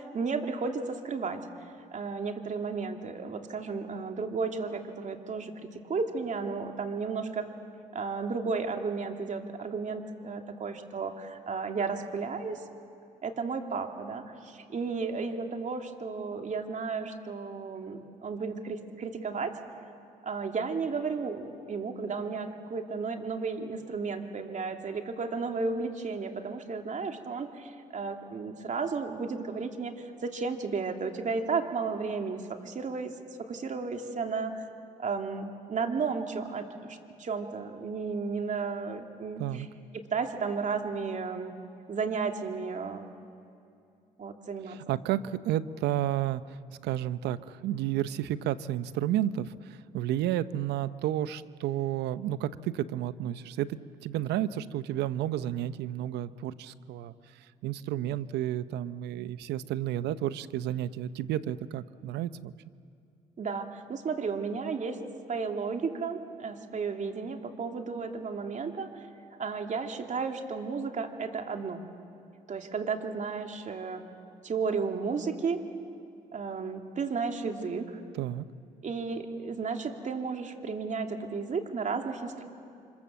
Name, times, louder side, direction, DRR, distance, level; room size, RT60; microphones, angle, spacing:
voice 1, 0.0-1.5 1.9-7.5 7.9-12.6 13.2-19.6 20.2-33.1 33.5-34.6 35.0-39.7 40.1-41.5 41.9-43.1 44.2-44.8 63.4-65.0 65.3-68.9 69.4-71.8 72.5-74.0 74.4-75.6 76.3-77.9 78.8-82.4, right 4 dB, 45° right, 4 dB, 2.9 m, -33 dB
voice 2, 44.7-46.6 46.8-57.1 57.6-62.5 78.2-78.4, right 12 dB, 75° right, 14 dB, 0.8 m, -31 dB
27.5 x 25.5 x 7.6 m, 2.4 s
supercardioid pair, 65°, 17 cm